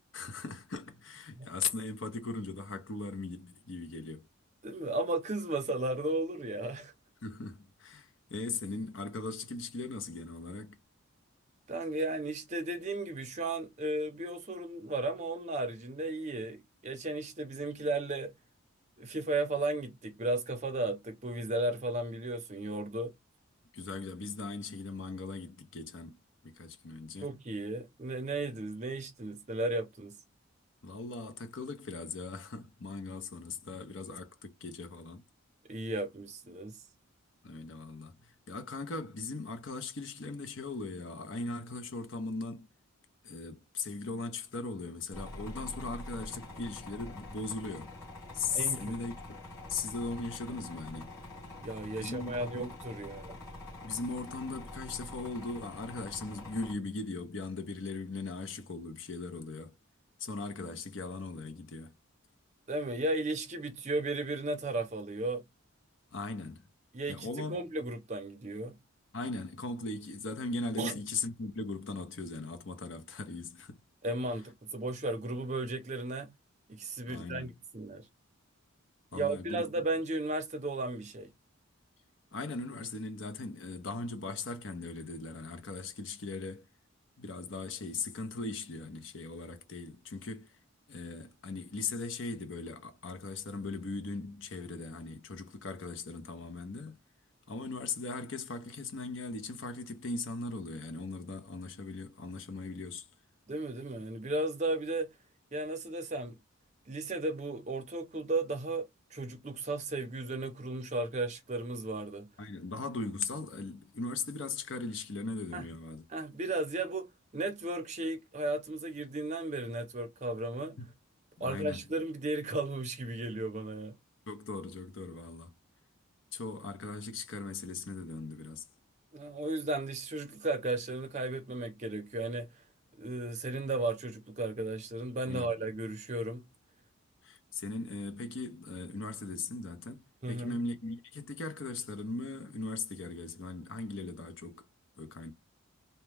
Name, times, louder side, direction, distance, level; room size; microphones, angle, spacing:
voice 1, 0.1-4.3 7.2-10.8 23.7-26.2 26.4-27.3 30.8-35.2 37.4-38.2 38.5-42.7 43.2-47.9 48.3-49.4 49.7-51.1 52.0-52.7 53.8-59.7 60.2-61.9 66.1-66.6 67.1-67.6 69.1-73.8 77.1-77.6 79.1-79.8 82.3-86.7 87.2-90.6 90.9-97.0 97.5-103.1 112.4-116.0 120.8-120.9 121.4-121.8 124.3-125.5 126.3-128.7 135.3-135.5 137.2-144.7 145.0-145.3, left 3 dB, 60° left, 0.7 m, -39 dB
voice 2, 4.6-6.9 11.7-18.3 19.0-23.1 27.2-30.1 35.7-36.8 48.5-48.9 51.6-53.4 62.7-65.4 66.9-68.8 70.8-70.9 74.0-76.3 76.7-78.0 79.1-81.3 103.5-105.1 105.5-106.4 106.9-108.9 109.1-112.3 115.5-115.6 116.1-117.1 117.3-120.8 121.4-123.9 129.1-132.5 133.0-136.5 140.2-140.6, right 2 dB, 30° right, 0.6 m, -34 dB
sound 1, 45.1-56.7, left 2 dB, 10° left, 1.2 m, -46 dB
2.8 x 2.2 x 3.3 m
head